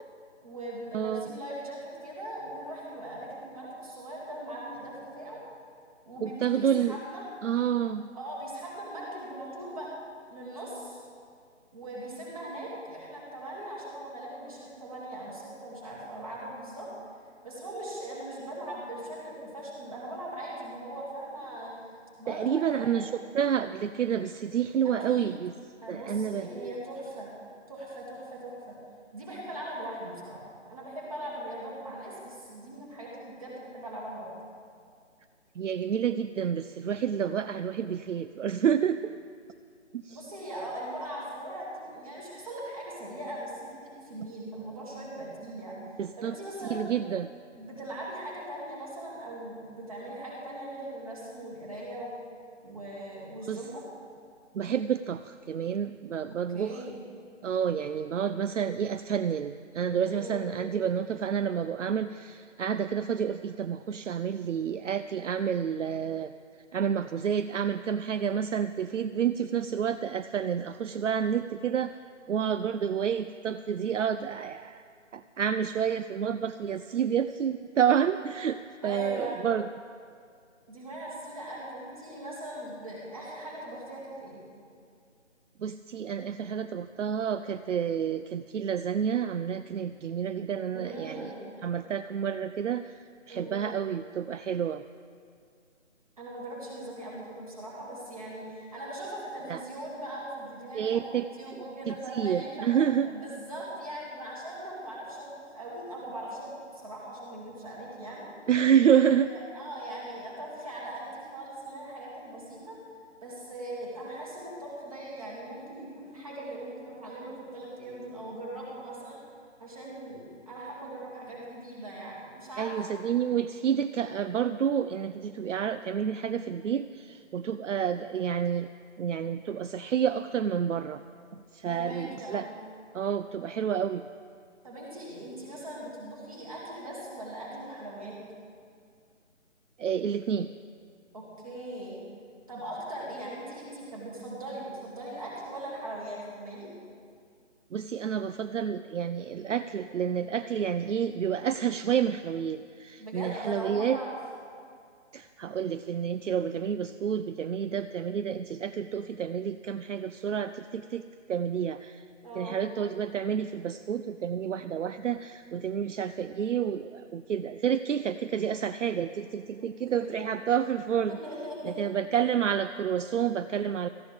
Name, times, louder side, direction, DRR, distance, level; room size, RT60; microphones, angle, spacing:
voice 1, 0.4-5.4 6.1-7.3 8.1-9.9 10.3-11.0 11.7-16.9 17.4-21.7 22.2-23.1 24.8-25.3 25.8-27.3 27.7-28.8 29.1-34.3 40.1-45.8 46.2-46.9 47.5-52.1 52.6-53.8 56.5-57.0 60.1-60.5 78.8-79.4 80.7-84.4 90.7-91.5 93.3-93.6 96.2-102.7 103.0-108.3 109.3-112.8 113.2-119.2 119.6-122.8 131.7-132.6 134.6-138.2 141.1-142.0 142.5-146.7 153.0-154.2 162.2-162.6 169.6-170.3 171.1-171.8, right 1 dB, 30° right, -4 dB, 2.4 m, -40 dB
voice 2, 0.9-1.4 6.2-7.0 7.4-8.1 22.3-23.1 23.3-25.5 25.9-26.7 35.6-39.2 39.9-40.2 46.0-46.4 46.7-47.3 53.5-53.6 54.5-56.8 57.4-66.3 66.7-72.0 72.3-74.8 75.1-79.7 85.6-91.3 91.6-93.0 93.3-94.8 99.5-99.6 100.7-101.3 101.9-103.1 108.5-109.3 122.6-128.7 129.0-131.0 131.3-132.5 132.9-134.0 139.8-140.5 147.7-154.0 155.1-161.0 161.3-162.1 162.4-171.2 171.6-173.9, right 8 dB, 75° right, 12 dB, 0.5 m, -29 dB
17.5 x 14.0 x 3.5 m, 2.3 s
hypercardioid pair, 175°, 37 cm